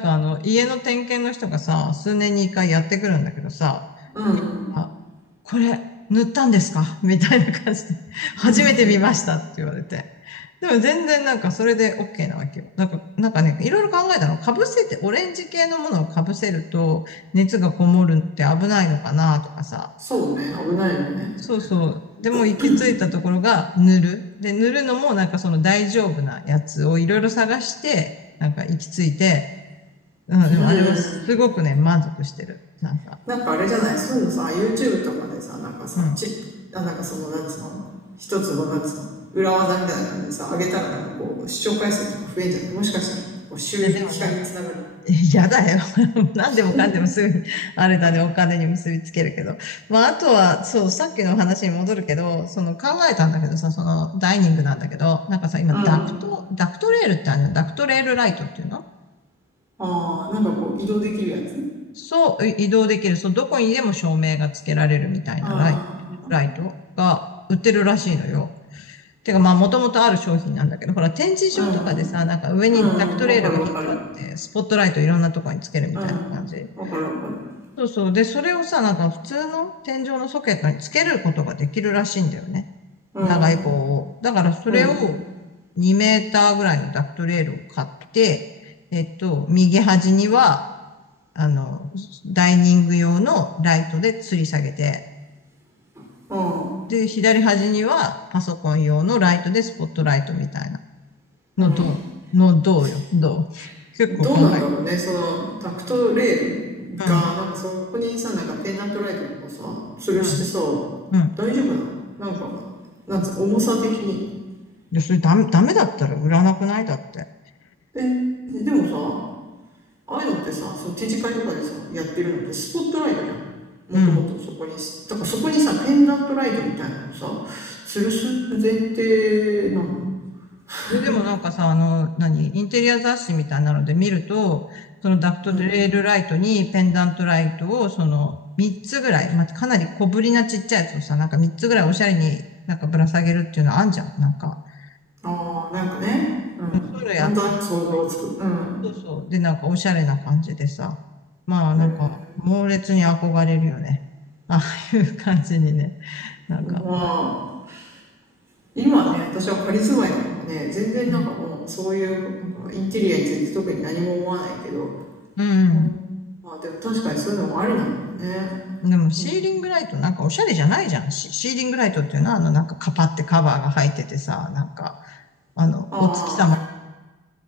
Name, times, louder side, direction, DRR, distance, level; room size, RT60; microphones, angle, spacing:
voice 1, 0.0-3.8 4.7-4.9 5.5-5.8 6.1-19.9 21.4-28.1 28.4-29.5 30.3-33.2 36.0-36.2 43.8-44.4 45.0-58.8 62.0-65.8 66.3-76.7 77.8-82.6 83.2-85.2 85.8-87.9 88.1-88.4 88.9-90.6 91.4-95.0 96.9-100.8 101.6-102.0 102.3-104.6 107.0-107.3 110.2-110.4 111.1-111.3 114.9-117.3 123.9-124.3 130.9-142.4 142.7-144.6 146.7-147.3 148.8-151.0 151.5-154.0 154.5-157.1 161.1-161.3 165.4-165.9 168.8-175.2 175.6-176.6, left 5 dB, 75° left, 13 dB, 0.4 m, -20 dB
voice 2, 4.1-4.6 8.4-8.9 20.0-21.3 22.3-22.8 30.5-31.2 33.3-36.3 36.7-37.8 38.3-44.8 46.7-46.8 55.7-56.0 59.8-61.6 65.4-66.3 71.5-72.1 72.7-74.0 75.9-76.4 76.8-77.4 83.1-83.7 84.7-84.9 96.0-96.7 101.6-101.9 103.6-103.7 104.1-110.9 111.4-112.7 113.1-114.2 117.9-119.2 120.1-123.4 123.9-124.2 124.6-130.1 130.7-131.2 135.4-135.7 145.2-146.2 146.6-148.8 151.7-151.9 156.6-157.4 157.7-158.0 158.7-164.9 165.7-165.9 166.4-168.5 169.2-169.4 175.9-176.6, equal, 15° right, -1 dB, 4.0 m, -23 dB
18.5 x 11.5 x 6.5 m, 1.2 s
head